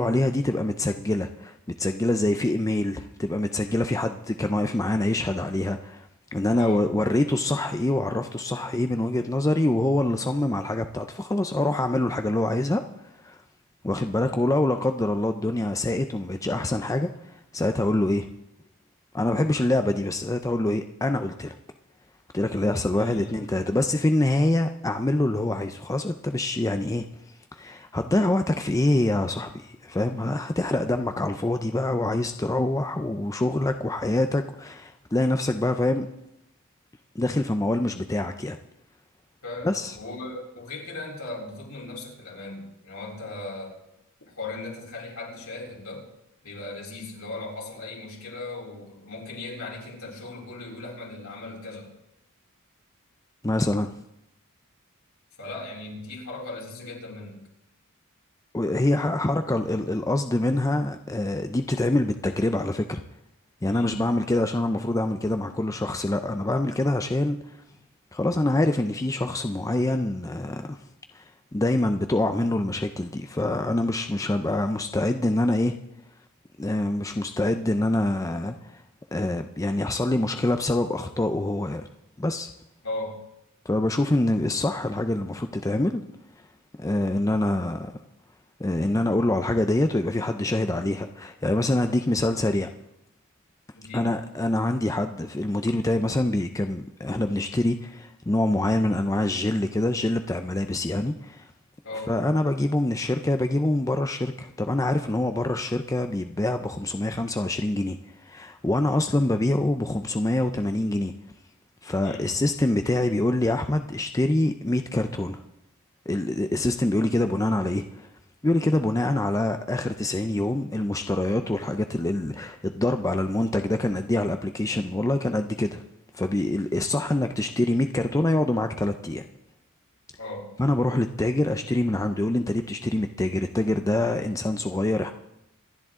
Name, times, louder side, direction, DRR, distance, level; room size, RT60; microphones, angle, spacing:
voice 1, 0.0-12.8 13.2-13.4 13.8-18.3 19.1-21.6 22.3-27.1 27.5-36.1 37.2-38.6 39.6-40.0 53.4-53.9 58.5-63.0 63.6-67.6 68.1-70.8 71.1-75.8 76.6-78.8 79.1-81.9 82.2-82.5 83.7-86.0 86.8-88.0 88.6-92.7 93.9-101.5 102.1-111.1 111.8-115.4 116.1-118.1 118.4-125.8 126.1-129.3 130.6-135.1, left 1 dB, 15° left, 7 dB, 0.5 m, -25 dB
voice 2, 6.5-6.9 23.0-23.7 39.4-43.8 44.2-46.1 46.4-51.9 55.4-57.4 63.7-64.0 82.8-83.2 93.7-94.1 101.8-102.1 112.0-112.3 130.2-130.5, left 2 dB, 70° left, -2 dB, 3.8 m, -37 dB
26.0 x 10.5 x 3.7 m, 0.85 s
head